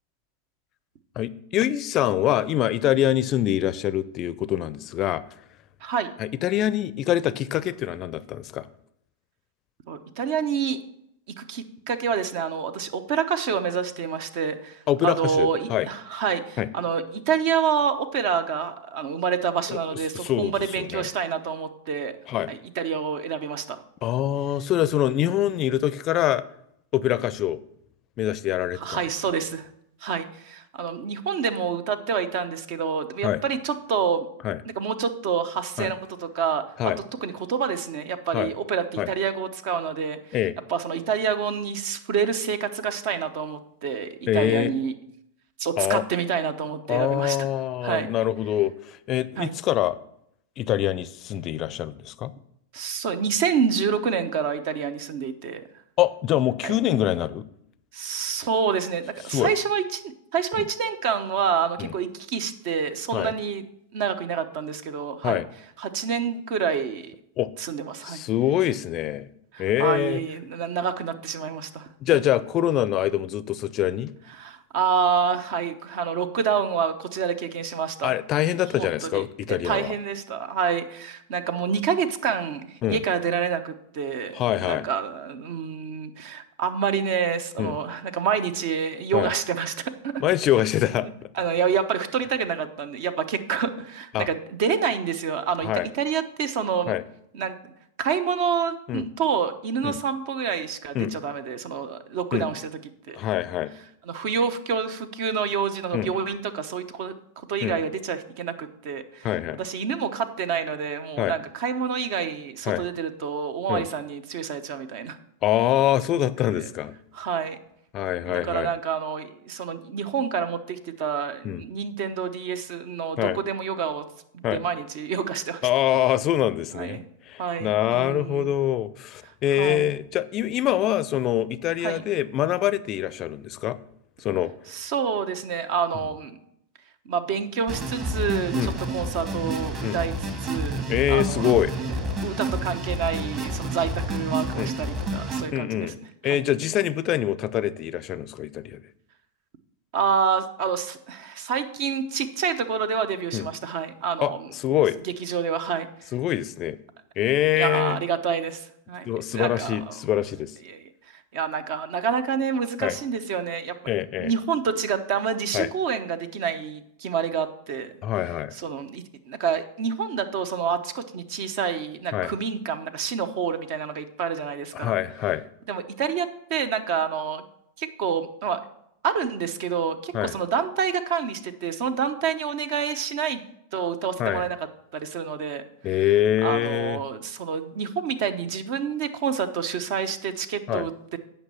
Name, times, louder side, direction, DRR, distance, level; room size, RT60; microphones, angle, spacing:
voice 1, 1.2-5.2 6.2-8.6 14.9-15.9 16.6-16.7 19.7-19.8 20.1-21.1 22.3-22.5 24.0-26.4 26.9-27.6 28.2-29.0 33.2-33.4 34.4-34.6 35.8-35.9 36.8-37.0 38.3-38.5 39.0-39.1 40.3-40.5 44.3-44.7 45.8-46.0 46.9-50.0 50.6-52.3 56.0-57.4 59.3-59.5 60.6-60.7 61.8-61.9 63.1-63.3 65.2-65.5 67.4-67.5 68.0-69.3 69.6-70.2 72.0-74.1 78.0-79.9 82.8-83.0 84.3-84.9 87.6-87.8 89.1-89.3 90.2-91.1 94.1-94.3 95.6-95.9 96.9-97.0 98.9-99.0 99.8-100.0 100.9-101.1 102.3-102.5 103.1-103.7 105.9-106.1 107.6-107.8 109.2-109.6 111.2-111.4 112.7-112.8 113.7-113.9 115.4-116.9 117.9-118.7 121.4-121.6 123.2-123.4 124.4-124.6 125.6-127.0 127.3-133.8 134.2-134.5 138.5-138.7 139.8-140.0 140.9-141.8 144.6-144.7 145.5-146.0 146.2-148.8 153.3-153.5 154.2-155.0 156.1-156.8 157.2-158.0 159.1-160.6 162.8-163.0 163.9-164.3 165.5-165.7 168.0-168.5 172.1-172.3 174.7-175.4 180.1-180.3 184.2-184.4 185.8-187.0 190.7-190.9, left 13 dB, 40° left, 17 dB, 0.5 m, -24 dB
voice 2, 9.9-10.8 11.4-22.1 22.5-23.8 28.8-29.7 30.0-34.3 34.8-36.6 37.2-40.2 40.7-44.9 45.6-47.5 47.8-48.1 49.4-49.6 52.7-55.6 56.6-56.8 57.9-63.6 63.9-65.4 65.8-67.1 67.6-68.2 69.5-71.9 74.4-78.2 78.5-79.2 79.6-90.2 91.0-96.9 97.3-97.5 98.0-102.7 103.1-103.2 104.1-107.1 107.5-109.3 109.6-115.2 116.5-116.7 117.1-117.6 118.3-124.1 124.3-125.7 126.7-127.0 127.4-128.5 129.5-129.9 131.8-132.0 134.7-136.4 137.0-140.1 140.4-140.8 141.1-141.5 141.9-145.9 146.2-146.4 149.9-154.5 155.0-156.1 157.6-159.9 160.6-163.8 164.2-167.9 168.5-174.9 175.7-177.4 177.8-178.6 179.0-183.4 183.7-184.6 184.9-185.6 186.4-191.2, right 7 dB, 60° right, 10 dB, 0.9 m, -27 dB
sound 1, 137.7-145.4, right 1 dB, 35° right, 1.9 m, -29 dB
9.0 x 5.5 x 5.6 m, 0.75 s
hypercardioid pair, 110°, 0 cm